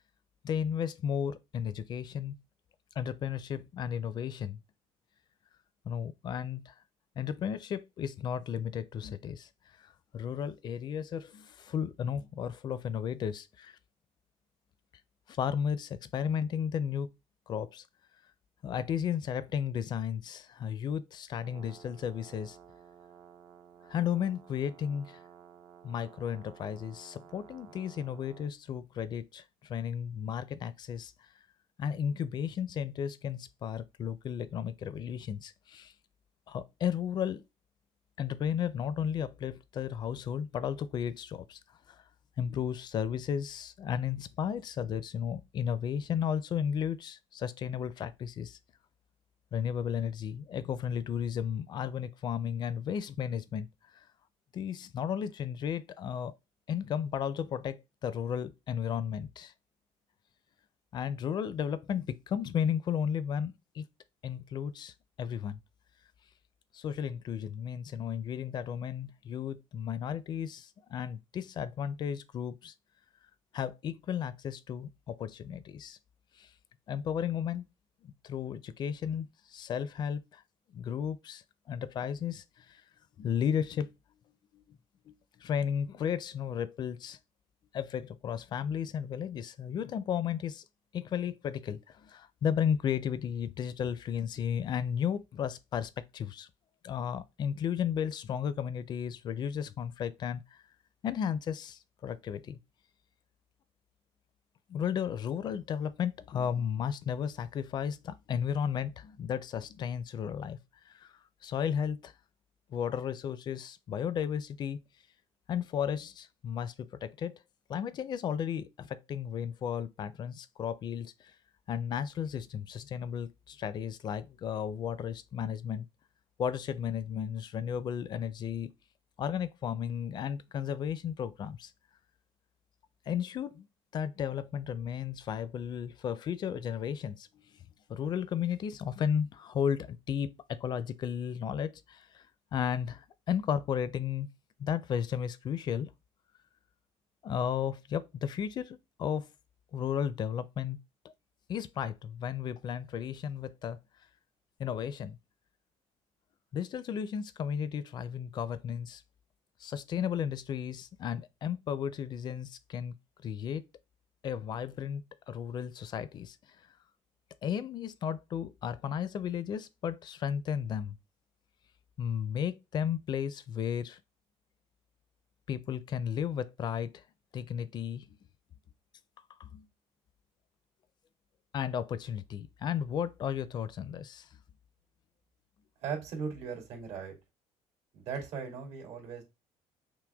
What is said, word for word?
They invest more in education, entrepreneurship, and innovation. You know, and entrepreneurship is not limited to cities. Rural areas are full, you know, are full of innovators. Farmers experimenting the new crops, artisans adapting designs, uh, youth starting digital services, and women creating micro enterprises. Supporting these innovators through credit, training, market access, and incubation centers can spark local economic revolutions. Uh, a rural entrepreneur not only uplifts their household but also creates jobs, improves services, and inspires others. You know, innovation also includes sustainable practices, renewable energy, eco-friendly tourism, organic farming, and waste management. These not only generate uh, income but also protect the rural environment. And rural development becomes meaningful only when it includes everyone. Social inclusion means, you know, ensuring that women, youth, minorities, and disadvantaged groups have equal access to opportunities. Empowering women through education, self help, groups, enterprises, leadership training creates, you know, ripples effect across families and villages. Youth empowerment is equally critical. They bring creativity, digital fluency, and new pers- perspectives. Uh, inclusion builds stronger communities, reduces conflict, and enhances productivity. Rural, de- rural development uh, must never sacrifice the environment that sustains rural life. Soil health, water resources, biodiversity, and forests must be protected. Climate change is already affecting rainfall patterns, crop yields, and natural systems. Sustainable strategies like uh, water management, watershed management, renewable energy, organic farming, and conservation programs ensure that development remains viable for future generations. Rural communities often hold deep ecological knowledge, and incorporating that wisdom is crucial. Uh, yep, the future of rural development is bright when we blend tradition with the innovation. Digital solutions, community driven governance, sustainable industries, and empowered citizens can create a vibrant rural societies. The aim is not to urbanize the villages but strengthen them, make them place where people can live with pride, dignity, and opportunity. And what are your thoughts on this? Absolutely, you are saying right. That's why you know we always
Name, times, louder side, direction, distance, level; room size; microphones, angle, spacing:
voice 1, 0.4-2.4 3.0-4.6 5.8-6.7 7.2-9.5 9.8-13.8 15.3-17.1 17.5-17.8 18.6-22.6 23.9-25.2 25.8-31.1 31.8-35.9 36.5-37.4 38.2-41.6 41.9-42.0 42.4-48.6 49.5-53.7 53.9-54.1 54.5-56.3 56.7-59.5 60.9-63.8 64.2-65.6 66.7-72.7 73.5-76.0 76.4-76.5 76.9-77.7 78.0-80.4 80.7-82.8 83.2-83.9 84.5-84.8 85.1-87.2 87.7-90.6 90.9-96.5 96.8-100.6 101.0-102.6 104.7-110.6 110.8-112.1 112.7-114.8 115.5-117.3 117.7-121.3 121.7-125.9 126.4-128.7 129.2-131.7 133.1-133.7 133.9-137.6 137.9-142.3 142.5-144.3 144.6-145.9 147.2-149.3 149.7-150.8 151.5-153.8 154.6-155.2 156.5-159.0 159.6-162.9 163.2-163.6 164.2-166.4 167.4-171.0 172.0-174.0 175.5-177.0 177.3-178.2 179.4-179.7 181.5-184.3, left 8 dB, 40° left, 0.5 m, -34 dB
Brass instrument, 21.4-28.5, right 8 dB, 50° right, 0.6 m, -55 dB
voice 2, 185.8-187.1 187.9-189.2, right 6 dB, 70° right, 2.4 m, -38 dB
6.0 x 2.2 x 3.4 m
cardioid pair, 160°, 12 cm